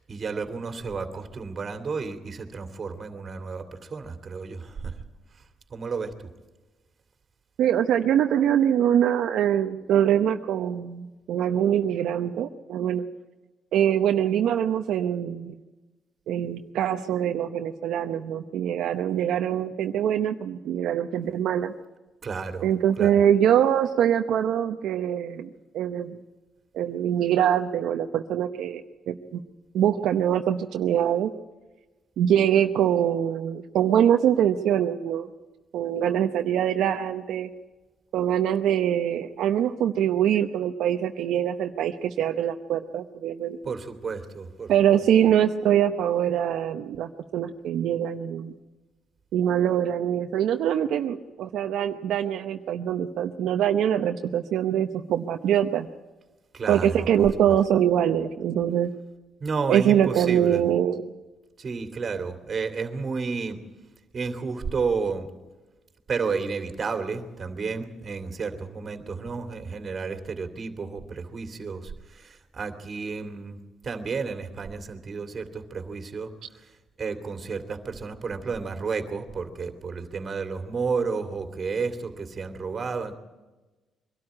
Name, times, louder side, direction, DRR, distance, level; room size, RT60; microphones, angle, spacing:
voice 1, 0.0-4.9 5.7-6.3 22.2-22.7 23.0-23.1 43.6-45.0 56.5-57.3 59.4-60.6 61.6-63.6 64.1-65.3 66.1-73.6 73.8-76.3 76.6-76.7 77.0-83.2, right 5 dB, 40° right, 7 dB, 2.7 m, -31 dB
voice 2, 7.6-13.0 13.7-15.6 16.3-21.7 22.6-26.2 26.7-28.8 29.1-29.4 29.7-31.3 32.2-35.3 35.7-37.5 38.1-43.6 44.7-48.6 49.3-55.9 56.7-58.9 59.7-61.1, right 10 dB, 80° right, 5 dB, 0.8 m, -23 dB
23.0 x 13.0 x 9.7 m, 1.2 s
cardioid pair, 90°, 0 cm